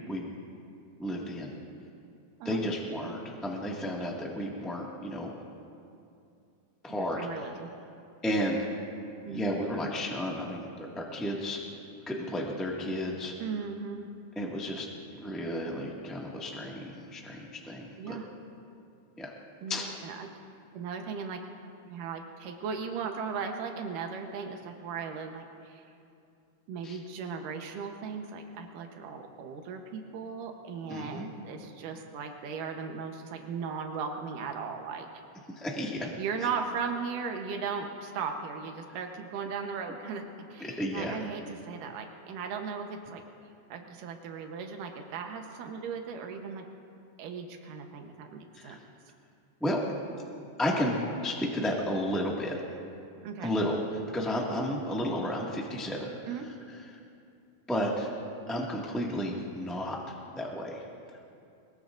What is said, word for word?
we lived in. They just weren't. I mean, they found out that we weren't, you know, part. One religion. And yeah, we were like shunned. I mean, th- our kids couldn't play with their kids. Mhm. And it was just really kind of a strange, strange thing. But Yeah. yeah, No, and I, another thing, and like, kind of like take what you want from it. But I feel like another thing, the stuff where I live, like maybe generational things. Like I feel like they're all older people, hmm and it's just like they are the most just like non-welcoming at all. Like yeah, you're not from here, you don't stop here. You just better keep going down the road, kind of thing. And I, yeah. I hate to say that, like, and I don't know if it's like, like you said, like the religion, like if that has something to do with it, or even like age kind of thing, if that makes sense. Well, I can speak to that a little bit, a Okay. little, because I'm I'm a little older. I'm fifty-seven, Hmm. but I'm completely not that way.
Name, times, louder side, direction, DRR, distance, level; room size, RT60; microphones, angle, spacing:
voice 1, 1.0-1.5 2.4-5.3 6.8-7.5 8.2-8.6 9.3-11.6 12.1-13.3 14.3-14.9 15.1-18.2 19.2-19.3 19.7-19.9 26.8-27.0 30.9-31.3 35.5-36.1 36.4-36.5 40.6-41.1 48.5-48.8 49.6-49.8 50.6-52.6 53.4-56.1 57.7-58.1 58.5-60.8, equal, ahead, -3 dB, 0.9 m, -32 dB
voice 2, 7.0-7.7 9.3-9.5 13.4-14.1 18.0-18.3 19.6-20.3 20.7-21.4 21.8-25.9 26.7-35.1 36.2-40.2 40.5-43.2 43.7-46.7 47.2-48.8 53.2-53.6 56.3-56.5, right 5 dB, 85° right, 3 dB, 2.7 m, -37 dB
22.5 x 22.5 x 2.6 m, 2.5 s
omnidirectional pair, 3.7 m